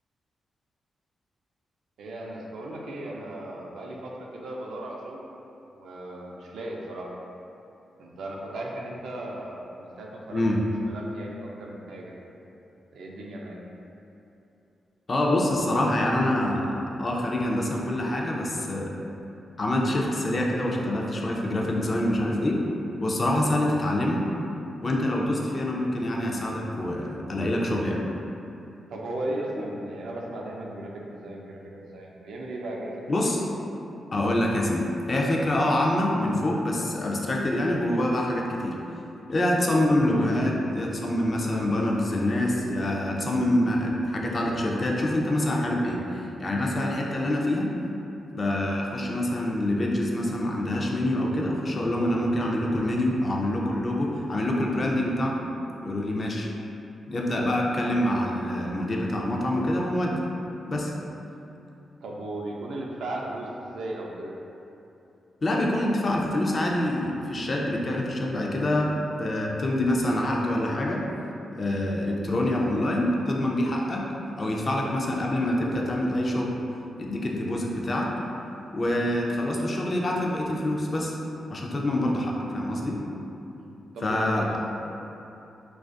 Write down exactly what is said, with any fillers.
ايه يا انس، بقول لك ايه، انا بقالي فتره كده بدور على شغل ومش لاقي بصراحه. انت انا كنت عارف ان انت من ساعه ما اتخرجت امم اشتغلت يعني في اكتر من حاجه. ايه الدنيا معاك؟ اه بص الصراحة يعني أنا اه خريج هندسة وكل حاجة، بس آه، عملت شيفت سريع كده واشتغلت شوية في الجرافيك ديزاين ومش عارف ايه. والصراحة سهل تتعلمه، وانت لو دوست فيه أنا ممكن يعني أساعدك وألاقي لك شغل يعني. طب هو ايه اصلا؟ يعني انا بسمع دايما جرافيك ديزاين جرافيك ديزاين بيعمل ايه بقى جرافيك ديزاين؟ بص أقول لك يا سيدي، هي فكرة اه عامة من فوق بس ابستراكتد يعني، وجواها بقى حاجات كتير. يا تصمم لوجوهات، يا تصمم مثلا بانرز للناس، يا تصمم حاجات على تيشيرتات. شوف انت مثلا حابب ايه. يعني مثلا الحتة اللي أنا فيها بخش مثلا لبيجز مثلا ما عندهاش منيو او كده، اخش اقول لهم انا ممكن اعمل لكم المنيو او اعمل لكم اللوجو، اعمل لكم البراندنج بتاعكم. يقولوا لي ماشي. يبدا بقى اتكلم مع المدير بتاع المطعم وكده ونودي. بس. طب وبيكون الاتفاق على الفلوس ازاي او كده؟ لا، بيكون اتفاق على الفلوس عادي في الشات، بنتكلم في الشات بعد كده. ب- بتمضي مثلا عقد ولا حاجه، آه، الكتروني او اونلاين تضمن بيه حقك، او يدفع لك مثلا قبل ما تبدا تعمل اي شغل، يديك الديبوزيت بتاعك، وتخلص له الشغل يبعت لك بقيه الفلوس بس، عشان تضمن برضه حقك. فاهم قصدي؟ ف طب و...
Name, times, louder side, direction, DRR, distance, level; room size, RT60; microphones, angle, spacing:
voice 1, 2.0-5.2 5.7-7.1 8.0-10.4 10.9-12.2 12.9-13.6 28.9-33.3 62.0-64.4 83.5-84.6, right 1 dB, 80° right, -2 dB, 0.3 m, -36 dB
voice 2, 15.1-18.9 19.6-22.6 23.0-24.3 24.8-28.0 33.1-33.4 34.1-38.8 39.3-47.7 48.3-55.5 55.8-56.5 57.1-60.2 60.7-60.9 65.4-71.0 71.6-74.0 74.4-76.5 77.0-78.1 78.7-81.1 81.5-83.0 84.0-84.6, left 1 dB, 45° left, -2 dB, 0.4 m, -26 dB
2.5 x 2.3 x 2.4 m, 2.8 s
supercardioid pair, 50°, 0 cm